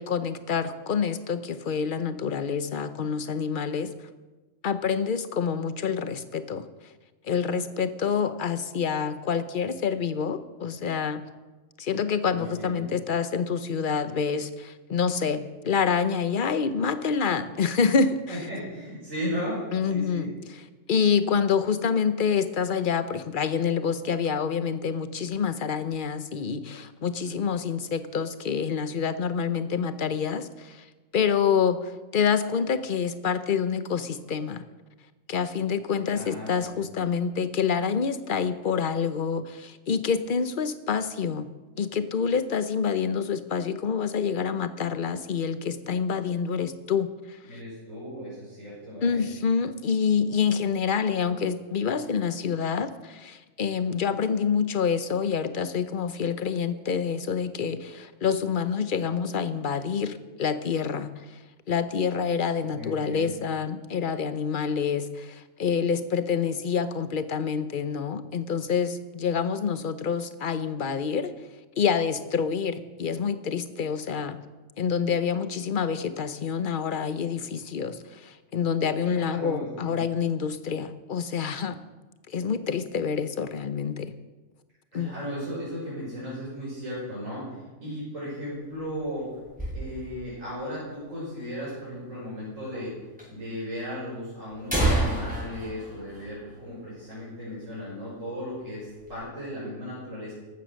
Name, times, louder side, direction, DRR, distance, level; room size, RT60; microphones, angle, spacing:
voice 1, 0.0-3.9 4.6-6.6 7.2-11.2 11.8-18.4 19.7-20.3 20.9-30.8 31.1-34.6 35.3-41.5 41.8-47.1 49.0-61.1 61.7-71.3 71.8-74.4 74.8-81.8 82.3-84.1 84.9-85.1, left 6 dB, 45° left, 11 dB, 0.9 m, -27 dB
voice 2, 12.2-12.9 18.3-20.3 36.0-36.8 47.4-49.3 62.6-63.3 79.0-80.0 84.9-89.3 89.7-92.9 93.3-100.3, equal, 75° right, -8 dB, 6.3 m, -36 dB
sound 1, 88.5-90.3 90.7-90.8 91.0-91.1 91.7-91.8 92.7-92.9 93.2-93.3 94.0-94.1 94.5-97.1 97.4-97.5 97.9-98.2 98.6-99.2, right 1 dB, 5° right, 6.7 m, -30 dB
14.5 x 12.5 x 6.4 m, 1.2 s
omnidirectional pair, 1.3 m